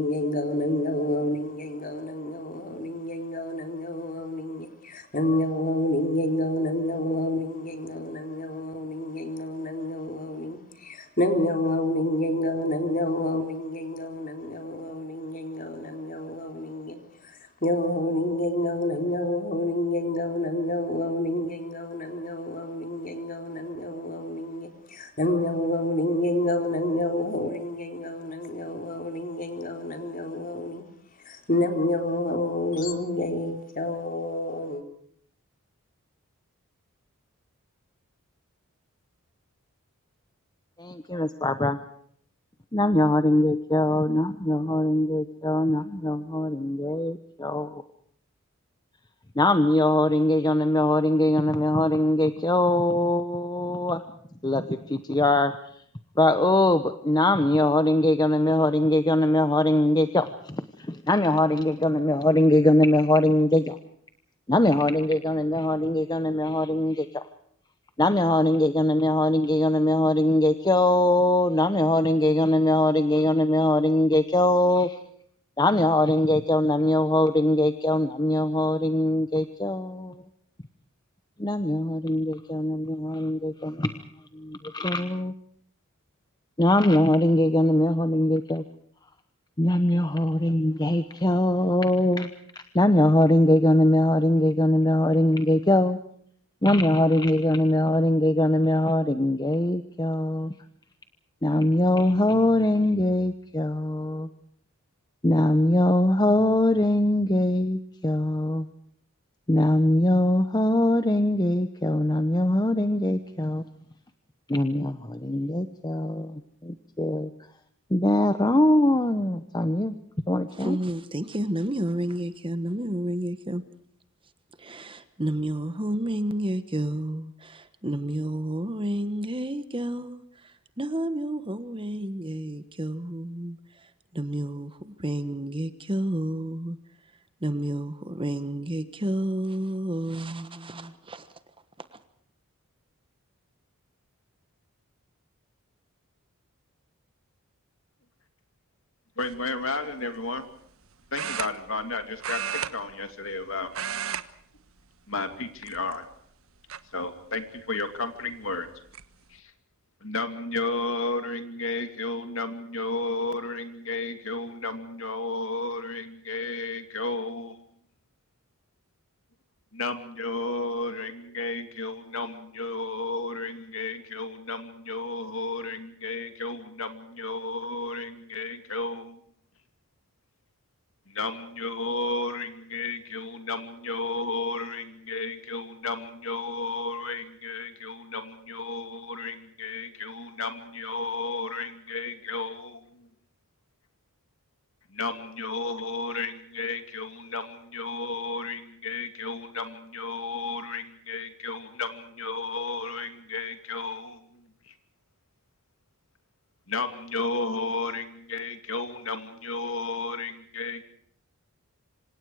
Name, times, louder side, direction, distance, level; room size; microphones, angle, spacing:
voice 1, 0.0-34.8, left 1 dB, 40° left, 4.1 m, -28 dB
voice 2, 40.8-41.8 42.7-47.8 49.4-54.0 54.4-55.5 56.2-60.6 60.9-63.8 64.5-67.3 68.0-75.0 75.6-80.1 81.4-84.0 84.3-85.3 86.6-88.6 89.6-96.0 96.6-100.5 101.4-104.3 105.2-108.7 109.5-113.6 114.5-117.3 117.9-119.9 120.3-120.8, left 1 dB, 20° left, 1.0 m, -22 dB
voice 3, 120.5-123.6 124.6-136.8 137.4-141.3 141.9-142.0, right 1 dB, 25° right, 1.3 m, -31 dB
voice 4, 149.2-150.5 151.1-153.7 155.1-156.1 156.9-158.7 159.3-159.5 160.0-167.6 169.7-179.2 181.1-193.1 194.9-204.7 206.7-210.8, left 3 dB, 60° left, 2.7 m, -33 dB
sound 1, 149.2-149.5 151.1-151.9 152.2-153.4 153.7-154.3 154.6-154.8 155.6-156.1 156.7-156.8 158.2-158.3 158.7-159.0, right 8 dB, 65° right, 1.4 m, -33 dB
26.5 x 26.5 x 4.9 m
head